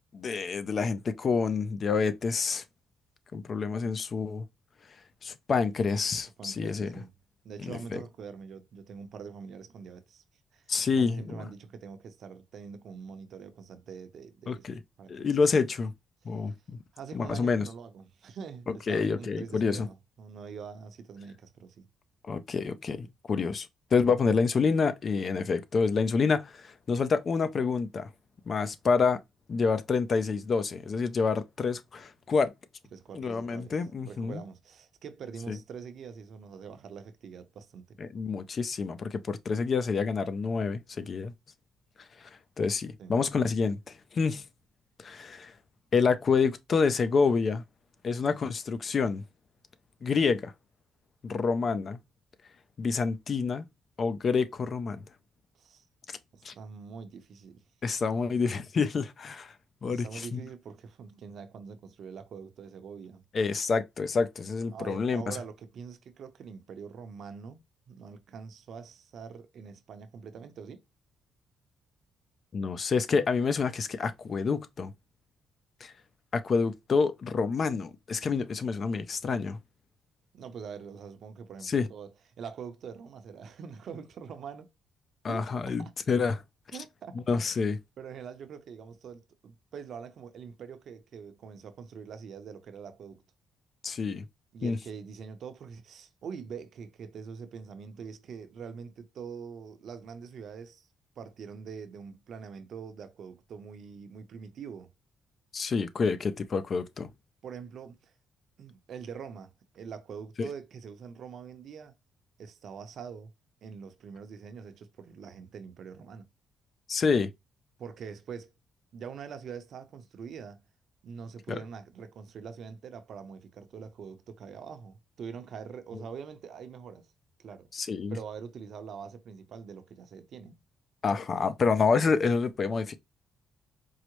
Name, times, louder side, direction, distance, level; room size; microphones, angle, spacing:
voice 1, 0.1-2.6 3.3-4.4 5.2-6.9 7.6-8.0 10.7-11.5 14.5-14.8 15.1-15.9 16.2-16.8 17.1-17.7 18.9-19.9 22.3-28.1 28.5-29.2 29.5-32.5 33.1-34.4 35.5-35.6 38.0-41.3 42.2-44.5 45.0-45.5 45.9-47.6 48.0-49.2 50.0-50.5 51.2-52.0 52.8-53.6 54.0-55.0 56.4-56.5 57.8-59.5 59.8-60.4 63.3-65.4 72.5-74.9 75.8-75.9 76.3-79.6 81.6-81.9 85.2-86.4 87.1-87.8 93.8-94.3 94.6-94.8 105.5-107.1 110.4-110.5 116.9-117.3 121.5-121.6 125.9-126.0 127.7-128.2 131.0-133.0, left 5 dB, 45° left, 0.5 m, -28 dB
voice 2, 6.1-7.1 7.4-10.2 10.5-15.4 16.3-16.4 16.9-21.9 32.9-38.0 43.0-43.1 48.3-48.4 55.6-55.8 56.3-57.6 59.9-63.2 64.7-67.6 67.9-70.8 80.3-82.1 82.4-84.7 85.3-85.4 85.8-85.9 86.7-87.2 88.0-93.2 94.5-100.9 101.2-104.9 107.4-108.1 108.6-111.9 112.4-113.3 113.6-116.2 117.8-118.5 118.9-120.6 121.0-127.1 127.4-127.7 128.1-130.6, right 6 dB, 65° right, 0.7 m, -44 dB
4.7 x 2.0 x 3.0 m
cardioid pair, 90°, 0 cm